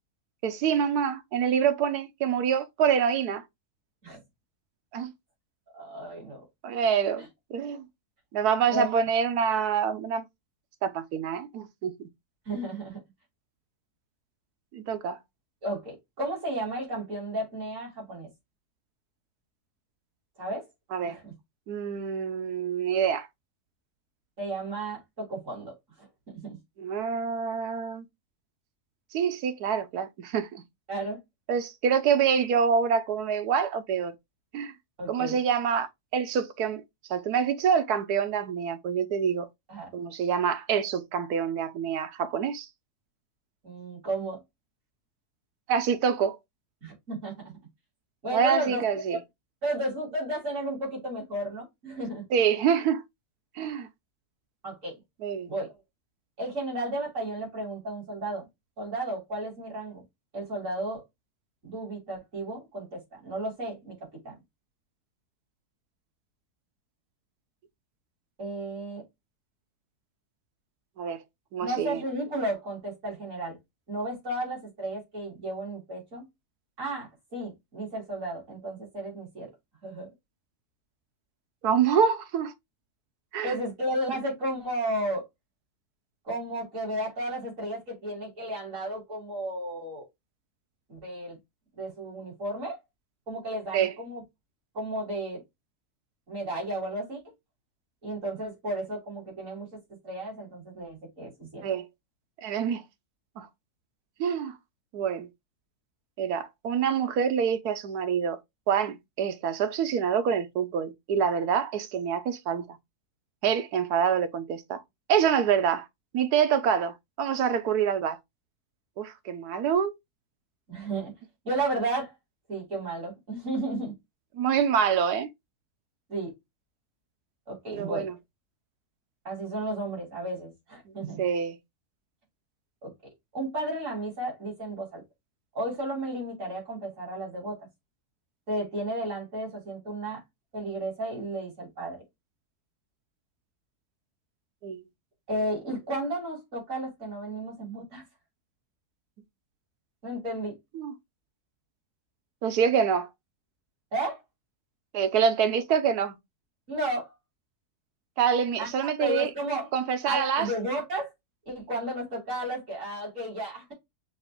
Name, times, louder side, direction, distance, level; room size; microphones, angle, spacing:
voice 1, 0.4-3.4 4.9-5.1 6.6-7.2 7.5-7.9 8.3-10.3 10.8-12.1 14.7-15.2 20.9-21.2 21.7-23.3 26.8-28.0 29.1-30.6 31.5-34.1 34.5-34.7 35.1-36.8 37.1-39.5 39.9-42.7 45.7-46.4 48.3-49.2 52.3-53.0 53.6-53.9 55.2-55.5 71.0-71.2 71.5-72.0 81.6-82.5 83.3-83.5 93.7-93.9 101.6-101.9 102.4-102.8 103.4-103.5 104.2-104.5 104.9-105.3 106.2-108.4 108.7-112.8 113.4-114.8 115.1-115.9 116.1-118.2 119.0-119.9 124.3-125.3 127.7-128.1 130.9-131.6 144.6-144.8 150.7-150.9 152.4-153.1 154.9-156.2 158.2-159.3 159.7-160.5, right 7 dB, 80° right, 1.2 m, -26 dB
voice 2, 5.7-6.4 7.2-7.3 8.7-8.9 12.4-13.0 15.6-18.3 20.4-20.7 21.0-21.3 24.4-25.7 26.0-26.1 26.3-26.6 30.9-31.2 35.0-35.4 39.7-39.9 43.6-44.4 46.8-47.4 48.2-48.8 49.1-49.2 49.6-52.2 54.6-54.9 55.5-55.7 56.4-58.5 58.8-60.0 60.3-61.0 61.6-63.9 64.2-64.3 68.4-69.0 71.6-73.6 73.9-76.3 76.8-79.5 79.8-80.1 83.4-85.2 86.2-90.1 90.9-91.4 91.8-92.8 93.3-94.2 94.7-95.4 96.3-97.2 98.0-99.8 100.0-101.7 120.7-121.1 121.4-122.1 122.5-123.9 126.1-126.3 127.5-128.1 129.2-131.2 132.8-132.9 133.3-135.0 135.5-137.7 138.5-140.2 140.5-142.0 145.3-148.0 150.0-150.5 153.9-154.2 156.7-157.1 158.6-159.7 160.1-161.1 161.5-163.7, right 1 dB, 55° right, 3.0 m, -33 dB
5.7 x 2.4 x 3.5 m
omnidirectional pair, 1.6 m